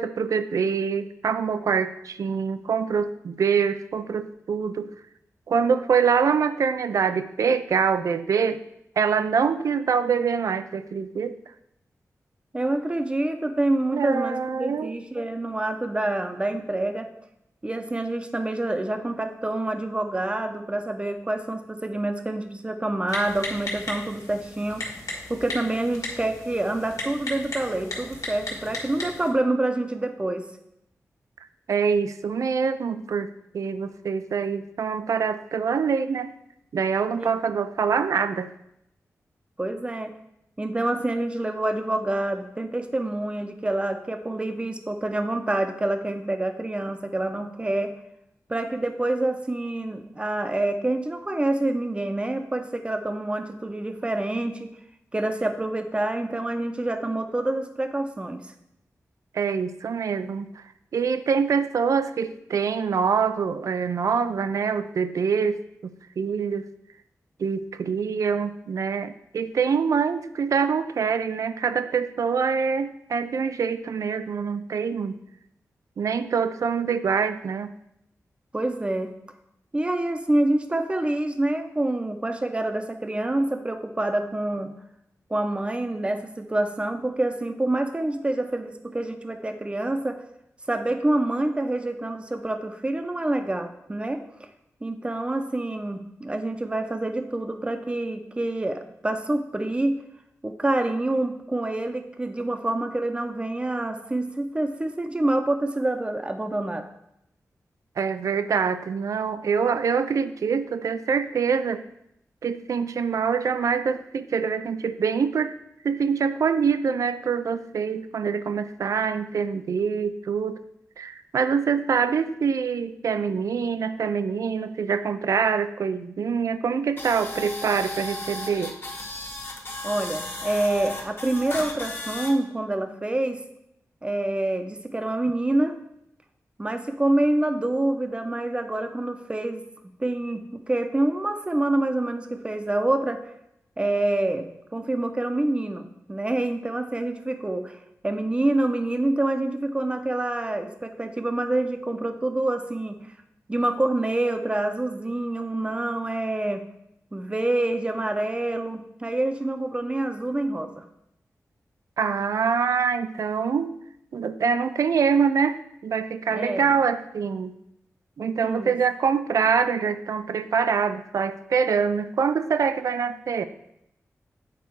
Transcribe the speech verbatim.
para o bebê, arrumou o quartinho, comprou berço, comprou tudo. Quando foi lá na maternidade pegar o bebê, ela não quis dar o bebê mais, você acredita? Eu acredito, tem muitas mães que desistem no ato da, da entrega. E assim, a gente também já, já contactou um advogado para saber quais são os procedimentos que a gente precisa tomar, documentação, tudo certinho. Porque também a gente quer que andar tudo dentro da lei, tudo certo, para que não dê problema para a gente depois. É isso mesmo, porque vocês aí são amparados pela lei, né? Daí ela não pode falar nada. Pois é. Então, assim, a gente levou o advogado, tem testemunha de que ela quer por livre e espontânea vontade, que ela quer entregar a criança, que ela não quer, para que depois, assim, a, é, que a gente não conhece ninguém, né? Pode ser que ela tome uma atitude diferente, queira se aproveitar, então a gente já tomou todas as precauções. É isso mesmo. E tem pessoas que têm novo, é, nova, né, os bebês, os filhos, que criam, né? E tem mães que já não querem, né? Cada pessoa é, é de um jeito mesmo, não tem... Nem todos somos iguais, né? Pois é. E aí, assim, a gente está feliz, né? Com, com a chegada dessa criança, preocupada com, com a mãe nessa situação, porque, assim, por mais que a gente esteja feliz porque a gente vai ter a criança, saber que uma mãe está rejeitando o seu próprio filho não é legal, né? Então, assim, a gente vai fazer de tudo para que, que, para suprir o carinho com ele, que de uma forma que ele não venha se, se, se sentir mal por ter sido abandonado. É verdade, não, eu, eu acredito, tenho certeza que se sentir mal jamais vai se sentir, ele vai sentir bem por se sentir acolhido, né, por vocês, quando ele começar a entender e tudo. Mas você sabe se, se é menina, se é menino, se já compraram as coisinhas, como que tá o preparo para receber? Olha, é, a primeira ultrassom, quando ela fez, é, disse que era uma menina, mas ficou meio na dúvida, mas agora quando fez, tem, okay, tem uma semana mais ou menos que fez a outra, é, confirmou que era um menino, né? Então assim, a gente ficou... É menina ou menino, então a gente ficou naquela expectativa, mas a gente comprou tudo assim, de uma cor neutra, azulzinho, não, é verde, amarelo. Aí a gente não comprou nem azul nem rosa. Ah, então é, não tem erro, né? Vai ficar é. legal assim. Então vocês já compraram, já estão preparados, só esperando. Quando será que vai nascer?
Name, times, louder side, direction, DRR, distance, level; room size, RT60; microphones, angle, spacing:
voice 1, 0.0-4.9 5.5-8.6 9.0-11.4 13.9-14.9 31.7-36.3 36.7-38.5 59.3-60.6 60.9-66.7 67.4-75.2 76.0-77.7 108.0-111.8 112.4-115.5 115.8-120.6 121.0-128.8 162.0-163.7 164.1-165.6 165.8-167.5 168.2-173.5, right 6 dB, 80° right, 12 dB, 0.4 m, -25 dB
voice 2, 12.5-17.1 17.6-24.9 25.3-30.5 37.2-37.3 39.6-40.1 40.6-47.9 48.5-54.7 55.1-58.5 78.5-79.1 79.7-84.7 85.3-90.2 90.7-94.2 94.8-100.0 100.4-106.9 129.8-133.4 134.0-135.7 136.6-139.6 140.0-143.2 143.8-147.8 148.0-153.1 153.5-156.6 157.1-160.8 166.3-166.8 168.4-168.8, right 1 dB, 20° right, 7 dB, 0.7 m, -27 dB
Typing, 23.1-29.3, left 2 dB, 80° left, 1.6 m, -35 dB
sound 1, 127.0-132.3, left 2 dB, 45° left, 1.2 m, -35 dB
8.4 x 4.0 x 4.7 m, 0.80 s
wide cardioid pair, 90°, 6 cm